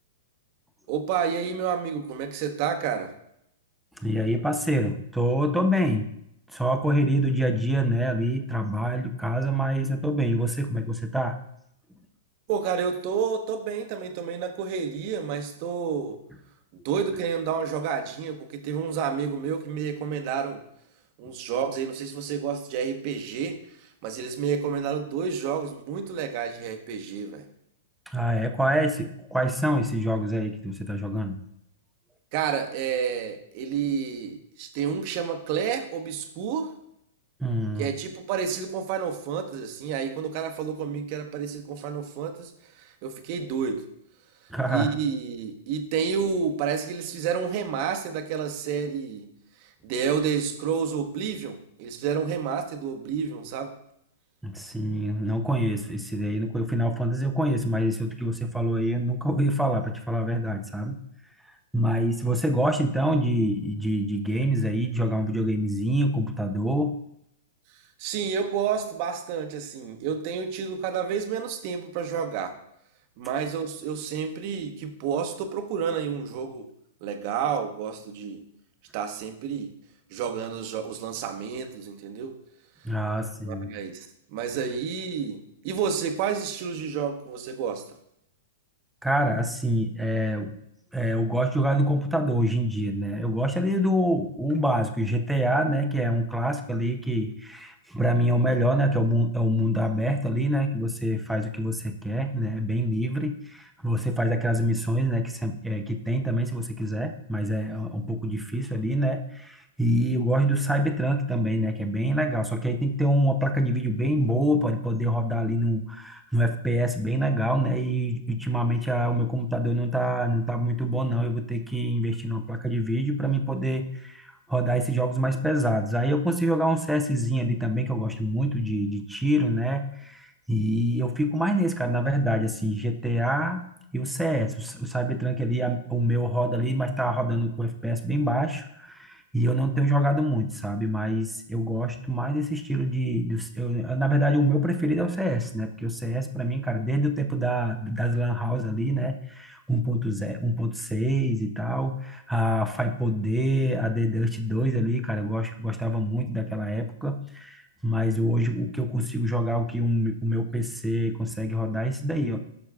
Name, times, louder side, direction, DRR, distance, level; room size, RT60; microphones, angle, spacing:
voice 1, 0.9-3.1 12.5-16.2 16.8-20.6 21.2-27.5 32.3-36.7 37.8-43.8 44.7-49.3 49.6-53.7 68.0-72.5 73.2-76.7 77.0-78.4 78.9-79.7 80.1-82.3 83.5-87.8, right 7 dB, 45° right, 6 dB, 0.9 m, -30 dB
voice 2, 4.0-6.1 6.5-11.4 28.1-31.4 37.4-37.9 44.5-44.9 54.4-61.0 61.7-66.9 82.8-83.7 89.0-90.5 90.9-133.6 133.9-162.4, equal, ahead, 5 dB, 0.6 m, -26 dB
13.0 x 6.1 x 2.4 m, 0.75 s
hypercardioid pair, 150°, 0 cm